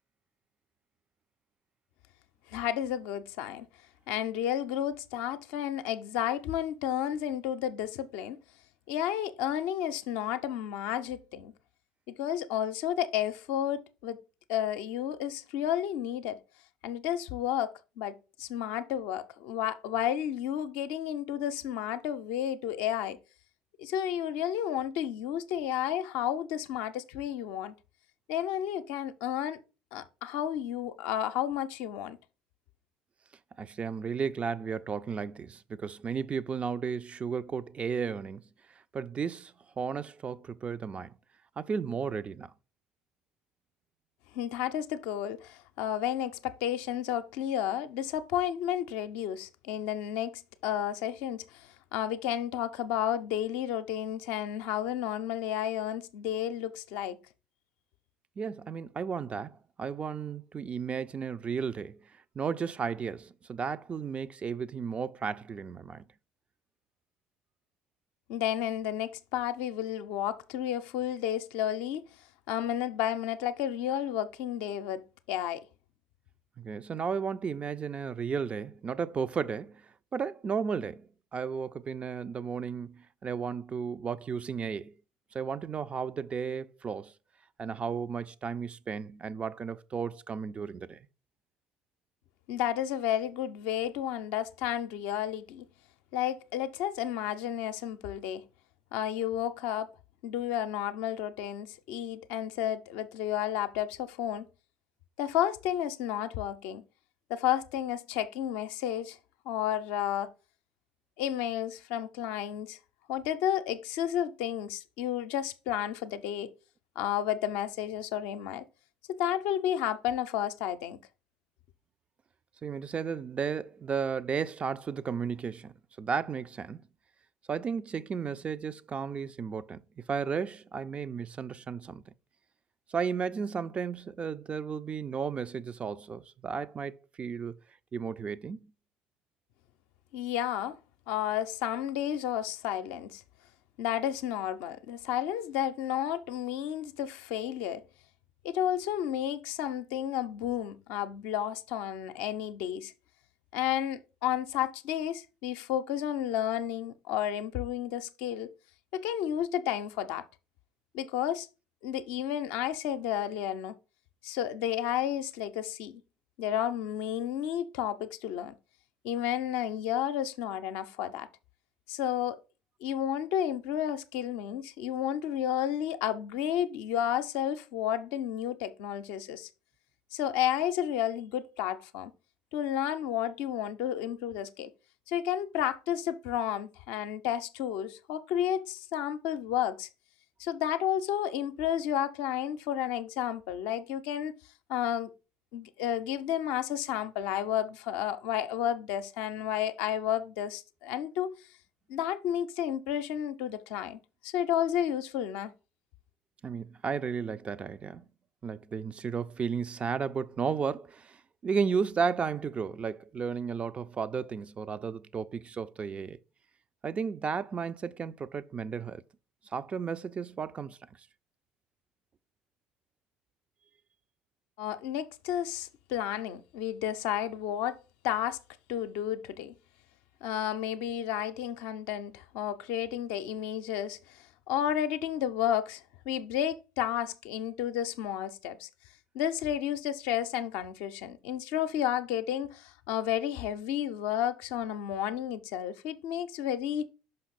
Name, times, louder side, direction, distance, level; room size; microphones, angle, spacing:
voice 1, 2.5-3.7 4.1-8.4 8.9-11.5 12.1-14.2 14.5-16.4 16.8-23.2 23.8-27.7 28.3-29.6 29.9-32.2 44.3-57.2 68.3-72.0 72.5-75.6 92.5-95.6 96.1-98.4 98.9-99.9 100.2-104.5 105.2-106.8 107.3-109.2 109.5-110.3 111.2-112.8 113.1-116.5 117.0-118.7 119.1-121.0 140.1-140.8 141.1-143.2 143.8-147.8 148.4-152.9 153.5-158.5 158.9-160.2 160.9-161.5 161.8-163.7 164.2-166.0 166.4-168.6 169.0-171.3 171.9-172.4 172.8-179.5 180.1-182.1 182.5-184.7 185.1-189.9 190.4-194.4 194.7-195.1 195.5-201.3 201.9-205.5 224.6-228.4 228.7-229.5 230.2-238.7 239.1-246.9, left 11 dB, 65° left, 0.5 m, -32 dB
voice 2, 33.6-38.4 38.9-41.1 41.6-42.5 58.4-62.0 62.4-66.0 76.6-79.8 80.1-84.9 85.3-87.1 87.6-91.0 122.6-126.8 127.5-129.8 130.1-132.0 132.9-137.6 137.9-138.7 206.4-208.0 208.4-216.2 216.8-219.0 219.5-220.8, right 6 dB, 35° right, 0.4 m, -34 dB
5.7 x 5.4 x 4.0 m
figure-of-eight pair, 60°, 4 cm